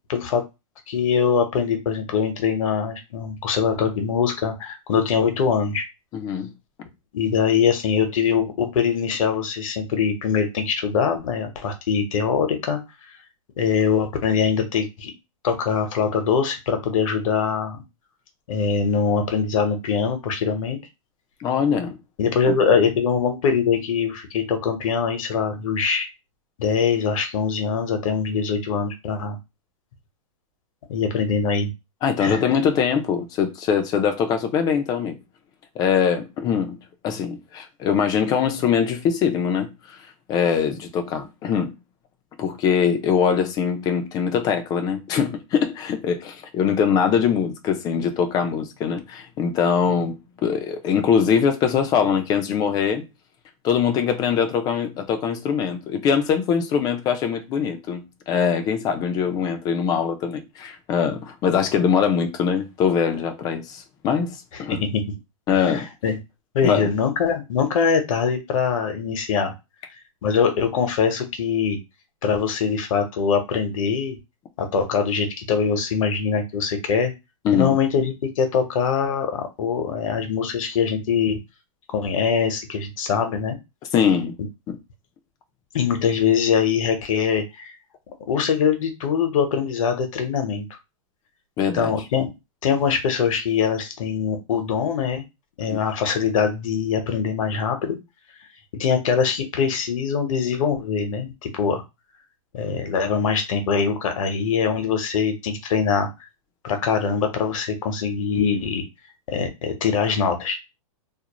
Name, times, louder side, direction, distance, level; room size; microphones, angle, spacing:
voice 1, 0.1-0.4 0.9-5.8 7.1-12.8 13.6-15.1 15.4-17.8 18.5-20.8 22.2-26.1 26.6-29.4 30.9-31.7 32.2-32.4 64.7-65.0 65.6-66.2 66.5-69.5 70.2-71.8 72.2-74.2 74.6-77.1 77.5-81.4 81.9-83.6 85.7-87.7 88.3-90.7 91.7-92.3 92.6-95.2 95.6-98.0 98.7-101.8 102.5-106.1 106.6-108.9 109.3-110.6, left 6 dB, 70° left, 0.9 m, -23 dB
voice 2, 6.1-6.5 21.4-22.0 22.5-22.6 32.0-35.2 35.8-36.8 37.0-39.7 40.3-41.7 42.4-50.2 50.4-53.0 53.6-64.8 65.5-65.9 66.6-66.9 77.4-77.8 83.9-84.3 84.7-84.8 91.6-91.9, left 7 dB, 20° left, 0.4 m, -22 dB
2.5 x 2.0 x 2.9 m
hypercardioid pair, 150°, 18 cm